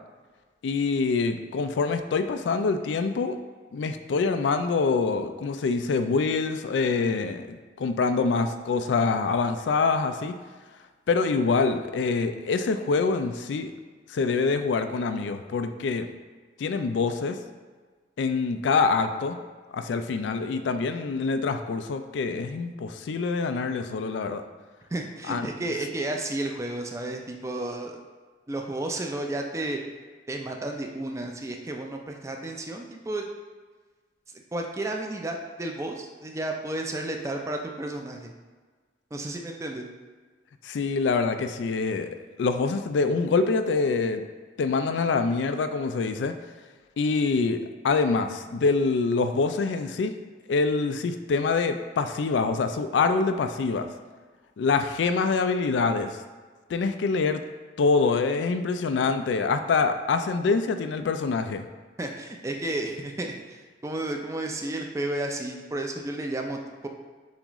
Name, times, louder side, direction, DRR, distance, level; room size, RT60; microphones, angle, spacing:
voice 1, 0.6-3.4 3.7-10.3 11.1-13.7 14.1-16.1 16.6-17.4 18.2-19.4 19.7-24.4 25.3-25.5 40.6-42.1 42.4-44.2 44.6-46.3 47.0-50.1 50.5-53.9 54.6-56.2 56.7-57.4 57.8-61.7, left 4 dB, 90° left, 8 dB, 0.4 m, -25 dB
voice 2, 24.9-28.0 28.5-29.8 30.3-33.3 34.3-38.3 39.1-39.9 62.0-66.9, right 2 dB, 15° right, 2 dB, 0.4 m, -32 dB
7.1 x 2.5 x 3.0 m, 1.4 s
head